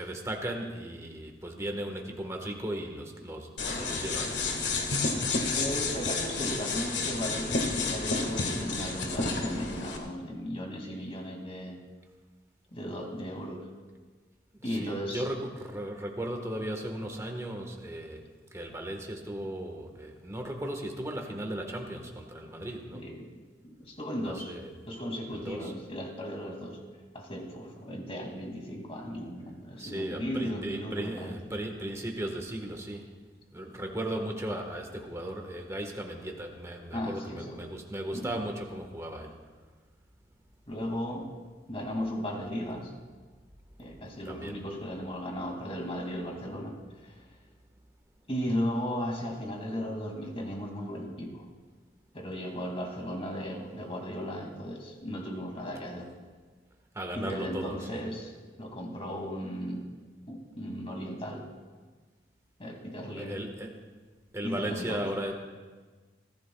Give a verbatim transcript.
destacan y pues viene un equipo más rico y los, los, los llevan. Millones y millones de, de, de euros. Y sí, entonces... Yo re recuerdo todavía hace unos años eh, que el Valencia estuvo, eh, no recuerdo si estuvo en la final de la Champions contra el Madrid, ¿no? Sí. Estuvo en dos, eh, dos consecutivos, y las perdió los dos hace uf, veinte años, veinticinco años. Sí, a pri pri pri principios de siglo, sí. Recuerdo mucho a, a este jugador, eh, Gaizka Mendieta, me, me, ah, acuerdo sí, que sí. me, me, gust me gustaba mucho cómo jugaba él. Luego ganamos un par de ligas, eh, casi los únicos que hemos ganado, aparte del Madrid y el Barcelona. Y luego hacia finales de los dos mil teníamos muy buen equipo, pero llegó el Barcelona de, de Guardiola, entonces no tuvimos nada que hacer. A ganarlo todo. Entonces lo compró un, un oriental, eh, Peter Lim. El, el, el Valencia ahora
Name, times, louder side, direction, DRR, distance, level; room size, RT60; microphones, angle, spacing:
voice 1, 0.0-4.4 14.6-18.2 18.5-23.0 24.2-24.7 25.3-25.7 29.8-33.1 33.5-39.4 44.2-44.6 56.9-58.0 63.1-63.7 64.3-65.3, right 1 dB, 15° right, 2 dB, 1.4 m, -36 dB
Scissors Spinning on Finger, 3.6-10.0, left 3 dB, 90° left, 1.7 m, -30 dB
voice 2, 5.5-11.8 12.7-13.7 14.6-15.3 22.9-23.2 23.6-24.5 24.9-26.8 27.1-31.4 36.9-37.6 38.1-38.3 40.7-41.3 41.7-42.9 43.8-47.2 48.3-51.5 52.1-56.1 57.1-58.3 58.6-59.9 60.3-61.5 62.6-63.4 64.4-65.0, equal, 35° left, 1 dB, 2.4 m, -36 dB
23.0 x 15.0 x 2.3 m, 1.4 s
head